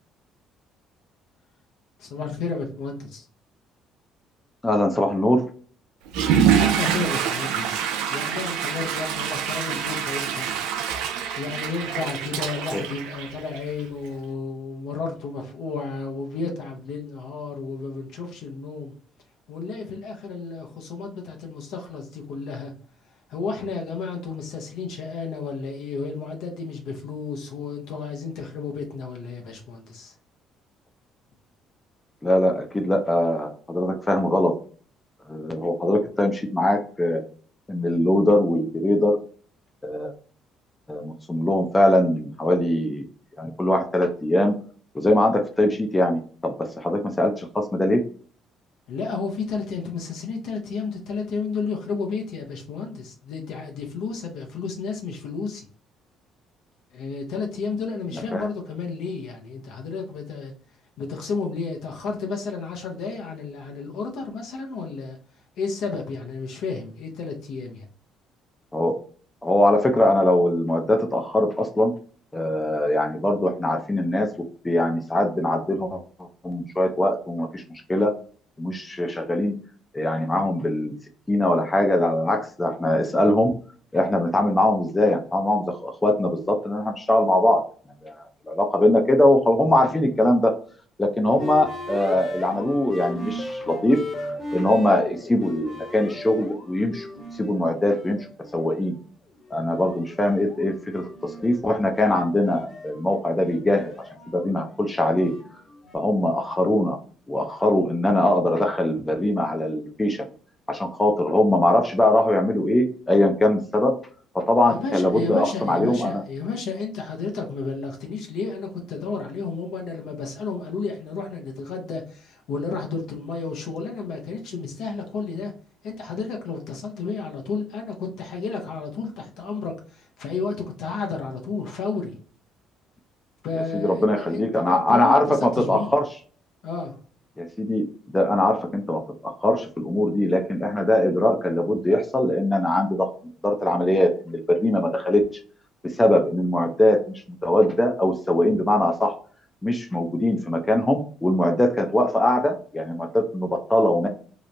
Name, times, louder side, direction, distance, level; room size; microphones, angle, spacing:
voice 1, 2.0-3.3 6.5-10.6 11.4-18.9 19.5-22.7 23.3-30.1 48.9-55.7 56.9-60.5 61.0-65.2 65.6-67.9 114.7-125.5 125.8-132.2 133.4-135.9 136.6-137.0, left 4 dB, 75° left, 0.7 m, -32 dB
voice 2, 4.6-5.4 32.2-34.5 35.3-37.2 37.7-39.2 39.8-40.1 40.9-43.0 43.4-44.6 44.9-48.0 58.3-58.4 68.7-69.0 69.4-71.9 72.3-74.3 74.6-76.0 76.4-77.6 77.9-78.1 78.6-79.5 79.9-80.9 81.3-83.5 83.9-87.6 88.0-90.5 91.0-94.0 94.5-97.1 97.4-98.2 98.5-98.9 99.5-101.0 101.4-103.9 104.3-105.3 105.9-107.0 107.3-110.3 110.7-113.9 114.3-116.2 133.7-136.0 137.4-143.1 143.4-145.2 146.0-149.1 149.6-154.1, left 1 dB, 15° left, 0.5 m, -21 dB
Water / Toilet flush, 6.1-13.8, right 8 dB, 85° right, 0.3 m, -25 dB
sound 1, 91.2-98.9 99.3-106.0, left 1 dB, 35° left, 1.0 m, -37 dB
2.9 x 2.0 x 2.5 m
supercardioid pair, 80°, 0 cm